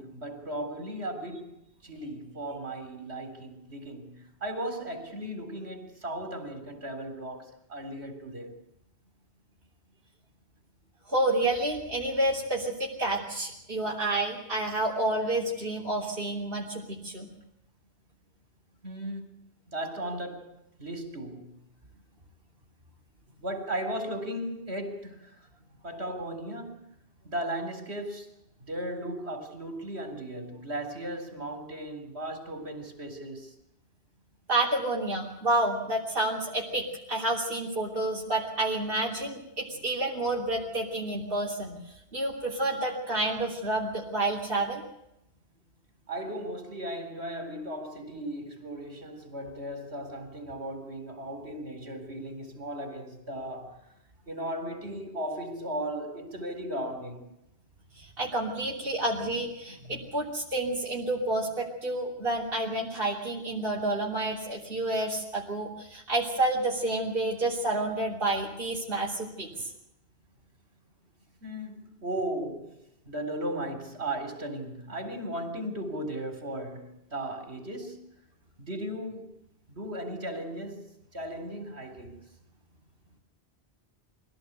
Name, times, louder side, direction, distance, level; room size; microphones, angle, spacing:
voice 1, 0.0-8.6 18.8-19.4 19.7-21.6 23.4-25.4 25.8-26.9 27.2-28.3 28.6-33.5 46.1-53.8 54.3-57.3 71.4-78.1 78.6-79.4 79.7-82.2, right 1 dB, 80° right, 4.1 m, -36 dB
voice 2, 11.1-17.3 34.5-41.8 42.1-44.8 58.0-69.5, right 2 dB, 60° right, 3.5 m, -29 dB
23.5 x 17.0 x 8.1 m
omnidirectional pair, 1.1 m